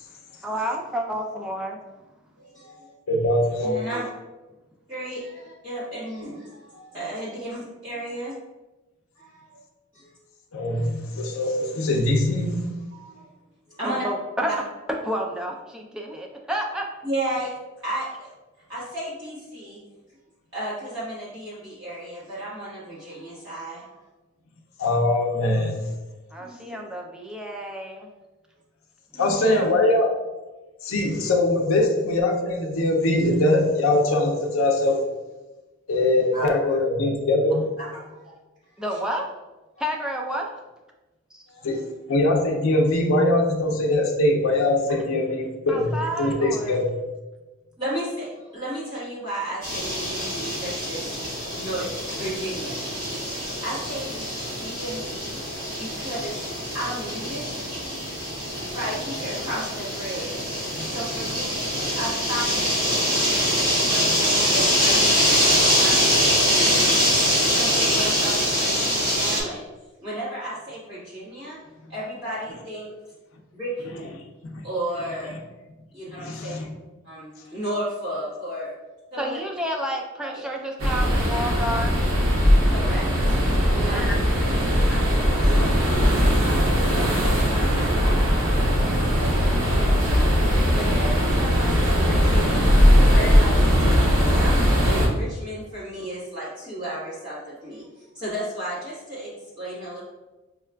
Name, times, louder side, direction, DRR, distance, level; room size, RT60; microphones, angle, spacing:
voice 1, 0.4-1.8 13.8-14.5 15.0-16.8 26.3-28.1 38.8-39.3 39.8-40.5 41.3-41.4 45.7-46.8 79.2-81.9 83.7-84.2, equal, 5° right, 0 dB, 0.3 m, -30 dB
voice 2, 2.4-2.9 3.6-4.1 4.9-8.3 9.1-9.6 9.9-10.2 11.0-11.2 12.6-13.3 13.7-14.0 14.5-14.6 17.0-17.5 17.8-18.3 18.7-19.8 20.5-23.9 26.4-26.8 29.1-29.6 36.3-36.5 37.8-38.2 38.7-39.0 41.5-41.7 47.8-51.1 51.5-51.8 52.1-52.8 53.6-57.5 57.8-58.1 58.5-60.5 60.8-63.0 63.3-67.1 67.5-69.6 70.0-71.6 71.9-72.9 73.5-74.2 74.6-75.3 75.9-76.5 77.0-78.7 79.1-79.4 80.3-80.4 82.7-83.1 83.7-84.0 84.9-87.9 88.6-90.4 90.7-92.7 93.1-94.6 94.8-100.0, right 1 dB, 20° right, -12 dB, 1.2 m, -34 dB
voice 3, 3.1-3.8 10.5-12.7 24.8-25.8 29.2-30.1 30.8-35.0 35.9-37.7 41.6-41.8 42.1-46.9 60.7-60.9 61.8-61.9 74.5-74.6 76.2-76.7, left 2 dB, 70° left, 2 dB, 0.5 m, -22 dB
sound 1, 49.6-69.4, equal, 40° right, 1.3 m, -24 dB
sound 2, 80.8-95.1, equal, 70° right, 0.7 m, -19 dB
5.5 x 2.3 x 2.2 m, 1.1 s
head